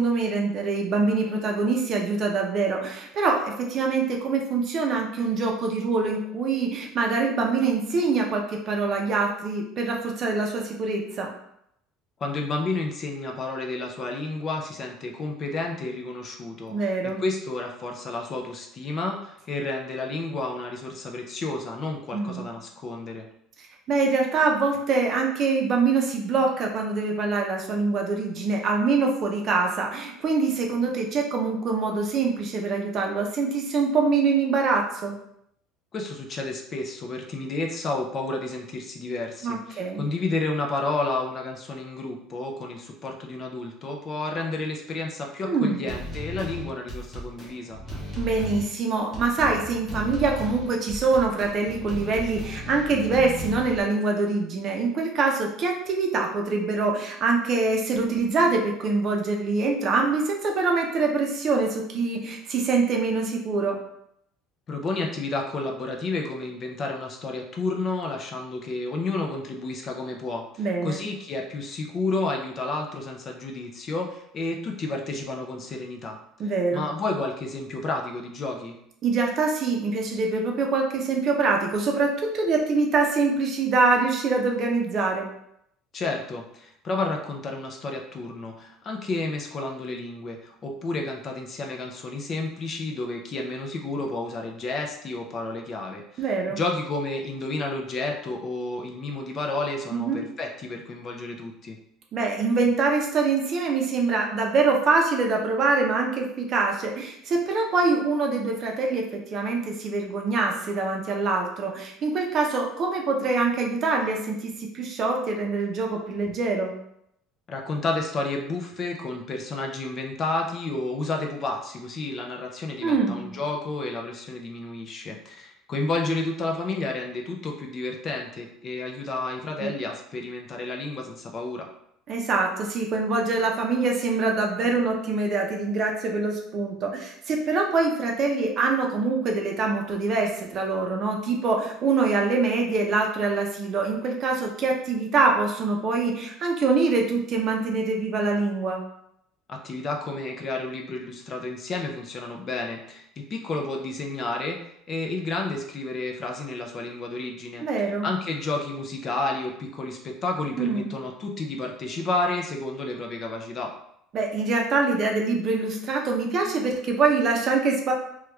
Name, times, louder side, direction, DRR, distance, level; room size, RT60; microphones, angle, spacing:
voice 1, 0.0-11.3 16.7-17.2 22.1-22.5 23.9-35.1 39.4-40.0 45.5-45.8 48.2-63.8 70.6-71.0 76.4-76.9 79.0-85.3 96.2-96.6 99.9-100.2 102.1-116.7 122.8-123.2 129.6-129.7 132.1-148.8 157.6-158.1 160.6-160.9 164.1-167.9, right 4 dB, 40° right, 1 dB, 0.6 m, -24 dB
voice 2, 12.2-23.3 35.9-47.8 64.7-78.8 85.9-101.8 117.5-131.7 149.5-154.6 154.9-163.7, left 2 dB, 30° left, 2 dB, 0.4 m, -31 dB
sound 1, 45.9-53.8, equal, 5° left, 0.9 m, -36 dB
3.0 x 2.3 x 3.2 m, 0.74 s
cardioid pair, 145°, 0 cm